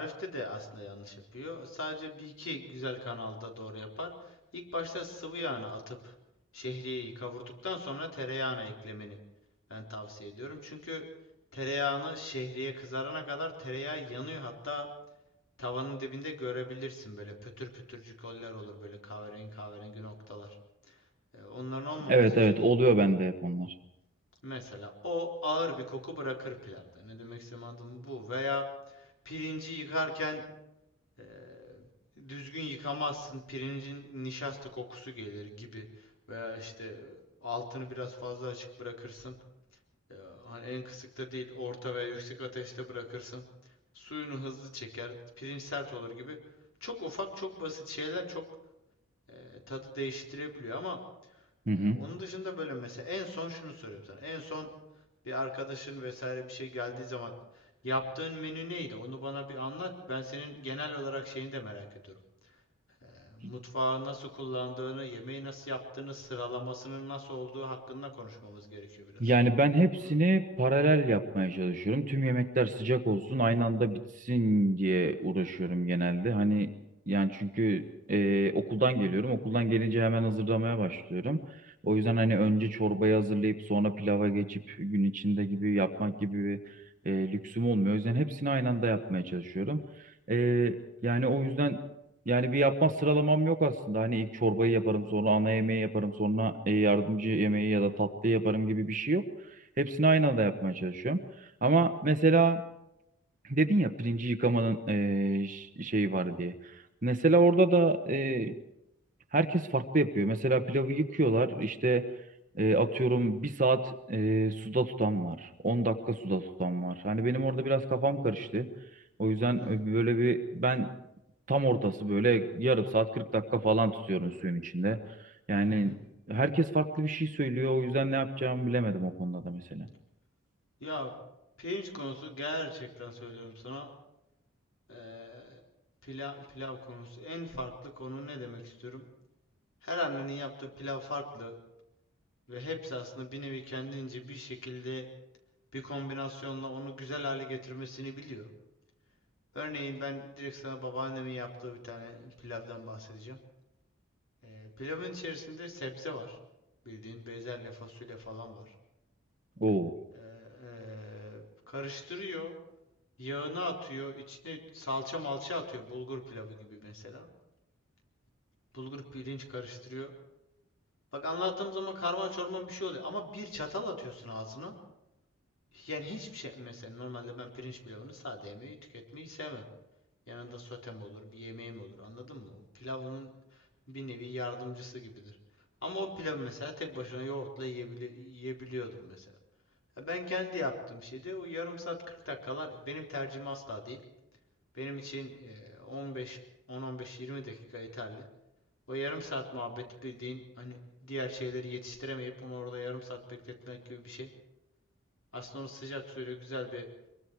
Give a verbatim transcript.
Tarifte de aslında yanlış yapıyor. Sadece bir iki güzel kanalda doğru yapar. İlk başta sıvı yağını atıp şehriyeyi kavurduktan sonra tereyağını eklemeni ben tavsiye ediyorum. Çünkü tereyağını şehriye kızarana kadar tereyağı yanıyor. Hatta tavanın dibinde görebilirsin, böyle pötür pötürcükler olur, böyle kahverengi kahverengi noktalar. Ee, Onların Evet olmaması evet için oluyor bende hep onlar. mesela o ağır bir koku bırakır pilavda. Ne demek istediğim bu. Veya pirinci yıkarken e, düzgün yıkamazsın, pirincin nişasta kokusu gelir gibi. Veya işte altını biraz fazla açık bırakırsın. E, Hani en kısıkta değil, orta veya yüksek ateşte bırakırsın. Suyunu hızlı çeker, pirinç sert olur gibi. Çok ufak, çok basit şeyler çok e, tadı değiştirebiliyor ama Hı e, hı. onun dışında böyle, mesela en son şunu soruyorum sana. En son bir arkadaşın vesaire bir şey geldiği zaman yaptığın menü neydi? Onu bana bir anlat. Ben senin genel olarak şeyini de merak ediyorum. E, Mutfağı nasıl kullandığını, yemeği nasıl yaptığını, sıralamasının nasıl olduğu hakkında konuşmamız gerekiyor biraz. Yani ben hepsini paralel yapmaya çalışıyorum. Tüm yemekler sıcak olsun, aynı anda bitsin diye uğraşıyorum genelde. Hani yani çünkü e, okuldan geliyorum. Okuldan gelince hemen hazırlamaya başlıyorum. O yüzden hani önce çorbayı hazırlayıp sonra pilava geçip gün içinde gibi yapmak gibi bir e, lüksüm olmuyor. O yüzden hepsini aynı anda yapmaya çalışıyorum. E, Yani o yüzden yani bir yapma sıralamam yok aslında. Hani ilk çorbayı yaparım, sonra ana yemeği yaparım, sonra e, yardımcı yemeği ya da tatlı yaparım gibi bir şey yok. Hepsini aynı anda yapmaya çalışıyorum. Ama mesela dedin ya pirinci yıkamanın e, ş- şeyi var diye. Mesela orada da e, herkes farklı yapıyor. Mesela pilavı yıkıyorlar. İşte e, atıyorum bir saat e, suda tutan var. on dakika suda tutan var. Hani benim orada biraz kafam karıştı. O yüzden e, böyle bir ben tam ortası böyle yarım saat kırk dakika falan tutuyorum suyun içinde. Yani herkes farklı bir şey söylüyor. O yüzden ne yapacağımı bilemedim o konuda da mesela. Ya, pirinç konusu gerçekten söylüyorum sana. Eee pilav, pilav konusu en farklı konu, ne demek istiyorum? Her annenin yaptığı pilav farklı ve hepsi aslında bir nevi kendince bir şekilde bir kombinasyonla onu güzel hale getirmesini biliyor. Örneğin ben direkt sana babaannemin yaptığı bir tane pilavdan bahsedeceğim. Eee, pilavın içerisinde sebze var. Bildiğin bezelye, fasulye falan var. Oo. Eee, Karıştırıyor. Yağını atıyor. İçine salça malça atıyor. Bulgur pilavı gibi mesela. Bulgur pirinç karıştırıyor. Bak, anlattığım zaman karman çorman bir şey oluyor. Ama bir çatal atıyorsun ağzına. Yani hiçbir şey, mesela normalde ben pirinç pilavını sade yemeği tüketmeyi sevmem. Yanında sotem olur, bir yemeğim olur, anladın mı? Pilavının bir nevi yardımcısı gibidir. Ama o pilav mesela tek başına yoğurtla yiyebili- yiyebiliyordum mesela. Ya, ben kendi yaptığım şeyde o yarım saat kırk dakikalar benim tercihim asla değil. Benim için e, on beş on on beş yirmi dakika yeterli. O yarım saat muhabbeti, bildiğin hani diğer şeyleri yetiştiremeyip onu orada yarım saat bekletmek gibi bir şey. Aslında onu sıcak suyla güzel bir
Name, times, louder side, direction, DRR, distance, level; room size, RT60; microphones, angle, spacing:
voice 1, 0.0-6.1 6.5-9.2 9.7-11.0 11.5-14.9 15.6-20.6 20.9-21.0 21.3-22.7 24.4-30.4 31.2-31.9 32.1-39.3 40.1-43.4 43.9-46.4 46.8-48.4 49.3-51.0 51.8-54.7 55.2-62.1 63.0-69.3 70.0-70.2 119.5-119.8 125.7-126.0 130.8-131.1 131.6-133.9 134.9-135.6 136.0-139.0 139.8-141.5 142.5-145.1 145.7-148.5 149.5-153.4 154.4-156.4 156.8-158.7 160.1-162.5 163.2-167.3 168.7-170.1 171.1-174.7 175.7-179.6 180.3-185.4 185.8-189.3 190.0-194.0 194.7-196.4 196.7-198.3 198.9-204.3 205.3-206.9, left 1 dB, 80° left, 1 dB, 4.1 m, -39 dB
voice 2, 22.1-23.7 51.7-52.0 69.2-76.7 77.1-81.4 81.8-86.6 87.0-89.8 90.3-90.8 91.0-91.8 92.3-99.3 99.8-101.2 101.6-102.6 103.5-106.5 107.0-108.5 109.3-112.0 112.5-118.7 119.2-120.9 121.5-125.0 125.5-126.0 126.3-129.9 159.6-159.9, right 2 dB, 40° right, 8 dB, 1.2 m, -27 dB
24.0 x 23.5 x 4.8 m, 0.87 s
head